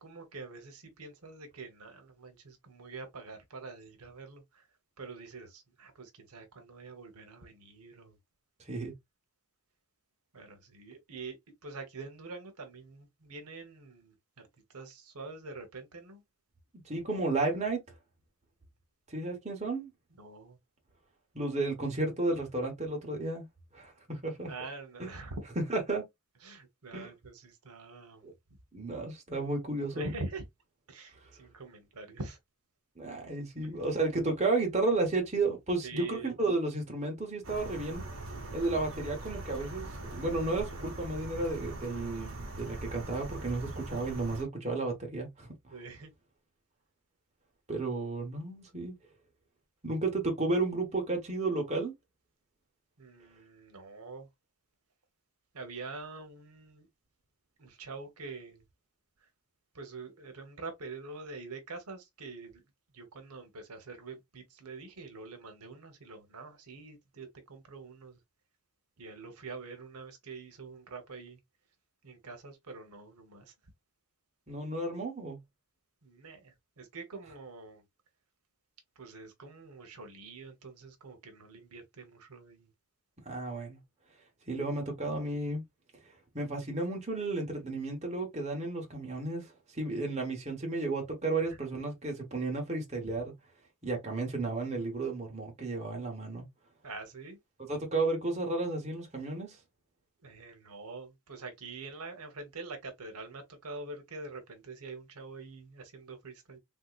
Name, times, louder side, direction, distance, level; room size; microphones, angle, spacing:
voice 1, 0.0-4.7 5.0-8.2 10.3-11.4 11.6-14.5 14.7-16.2 20.1-20.6 24.5-25.4 26.4-28.3 29.9-30.5 30.9-32.4 33.6-33.7 35.8-36.3 45.7-46.1 53.0-54.3 55.5-56.9 57.6-58.6 59.2-59.3 59.7-62.6 62.9-68.2 69.0-71.4 72.0-73.5 76.0-77.8 79.0-82.7 91.5-91.6 96.8-97.4 100.2-106.6, right 3 dB, 85° right, 0.9 m, -45 dB
voice 2, 16.8-17.8 19.1-19.9 21.3-23.4 23.7-24.5 25.0-25.1 25.7-26.0 26.9-27.1 28.2-28.3 28.7-30.1 33.0-38.0 38.5-45.7 47.7-48.9 49.8-51.9 74.5-75.4 83.2-83.8 84.5-85.6 86.3-93.3 93.8-96.5 97.7-99.6, right 2 dB, 30° right, 1.1 m, -33 dB
sound 1, 37.4-44.4, right 2 dB, 60° right, 1.1 m, -41 dB
3.5 x 2.7 x 2.4 m
head